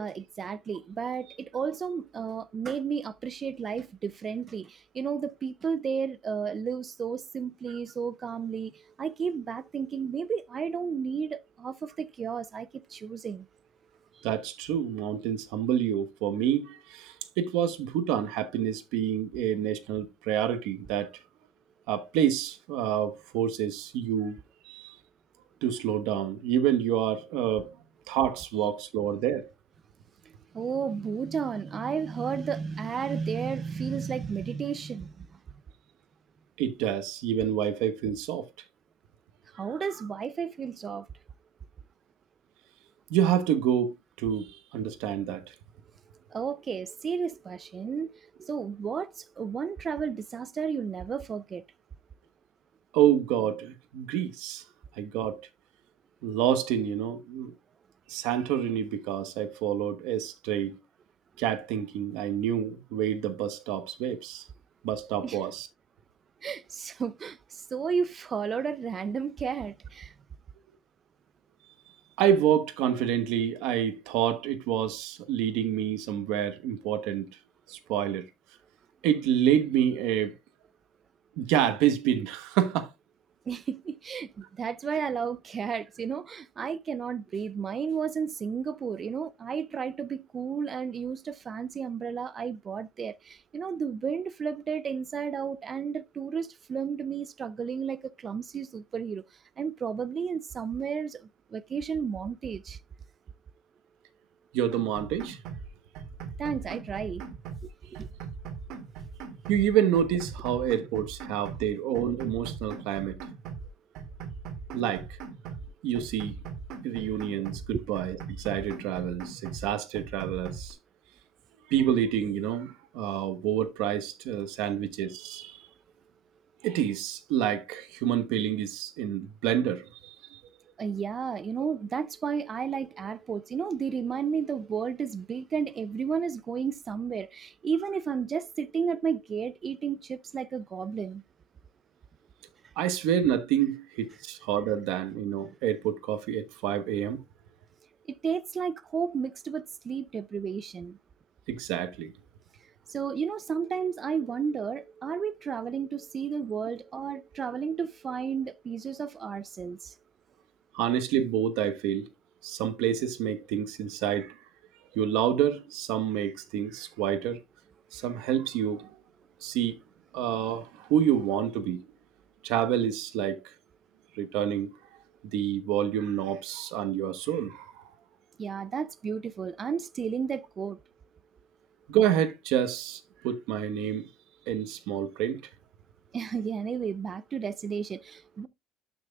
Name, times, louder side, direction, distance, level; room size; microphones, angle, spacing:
voice 1, 0.0-13.5 14.1-14.3 30.5-35.3 39.5-41.1 46.3-51.6 65.2-65.4 66.4-70.1 83.5-99.2 99.6-102.8 106.4-107.2 107.9-108.1 117.7-117.8 130.8-141.2 148.2-150.9 152.9-159.9 178.4-180.8 186.1-188.5, right 6 dB, 30° right, 0.4 m, -33 dB
voice 2, 14.2-21.1 21.9-24.4 24.6-25.0 25.6-27.7 28.1-29.5 36.6-38.5 43.1-45.5 52.9-54.6 55.0-55.4 56.2-57.5 58.1-60.8 61.4-64.4 64.8-65.7 72.2-77.4 77.7-78.3 79.0-80.3 81.4-82.9 104.5-105.4 109.5-113.2 114.7-115.1 115.8-116.3 116.8-120.8 121.7-125.6 126.6-130.4 142.8-147.2 151.5-152.1 160.7-162.1 162.4-164.4 164.9-167.4 167.9-169.0 169.4-169.8 170.1-171.8 172.4-173.5 174.1-174.7 175.3-177.8 181.9-184.0 184.5-185.4, right 10 dB, 85° right, 1.1 m, -28 dB
sound 1, 104.7-105.7 105.9-107.7 107.9-109.7 109.9-111.7 111.9-113.7 113.9-115.7 115.9-117.7 117.9-119.7 119.9-120.7, right 5 dB, 70° right, 1.9 m, -40 dB
12.0 x 6.1 x 2.3 m
cardioid pair, 155°, 0 cm